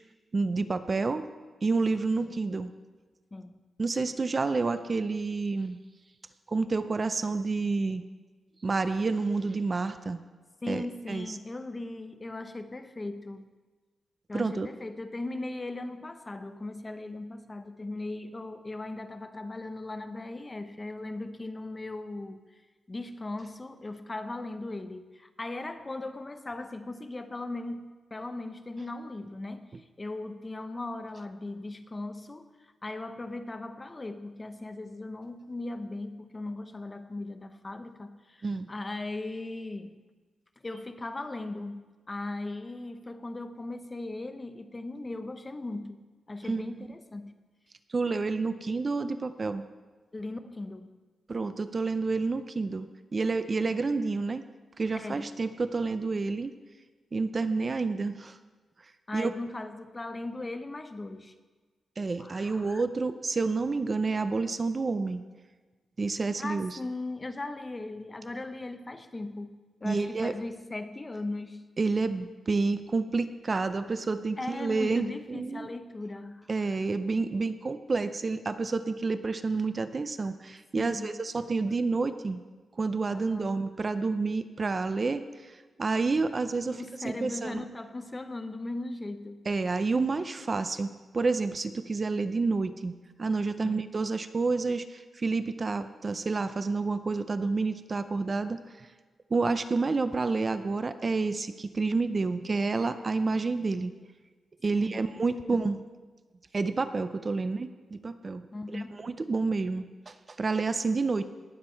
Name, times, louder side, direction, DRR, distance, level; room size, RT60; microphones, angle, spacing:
voice 1, 0.3-1.3 1.6-2.7 3.8-5.8 6.5-8.1 8.6-10.2 10.7-11.4 14.3-14.7 38.4-38.7 46.5-46.7 47.9-49.6 51.3-54.4 54.8-56.5 57.1-58.4 59.1-59.3 62.0-65.2 66.0-66.8 69.8-70.3 71.8-75.7 76.5-82.4 82.8-87.6 89.5-92.9 93.2-98.9 99.3-103.9 104.6-105.8 106.5-108.4 108.7-111.2, right 3 dB, 30° right, 11 dB, 0.5 m, -29 dB
voice 2, 10.6-13.5 14.3-22.4 22.9-40.0 40.6-47.3 50.1-50.9 54.9-55.3 59.1-61.3 62.2-62.8 66.4-71.7 74.4-76.5 80.8-81.2 83.1-83.5 86.7-89.5 93.6-93.9 104.7-105.1 105.5-105.6 108.5-109.1, left 2 dB, 20° left, 9 dB, 0.6 m, -38 dB
18.5 x 7.4 x 4.5 m, 1.3 s
wide cardioid pair, 150°, 0 cm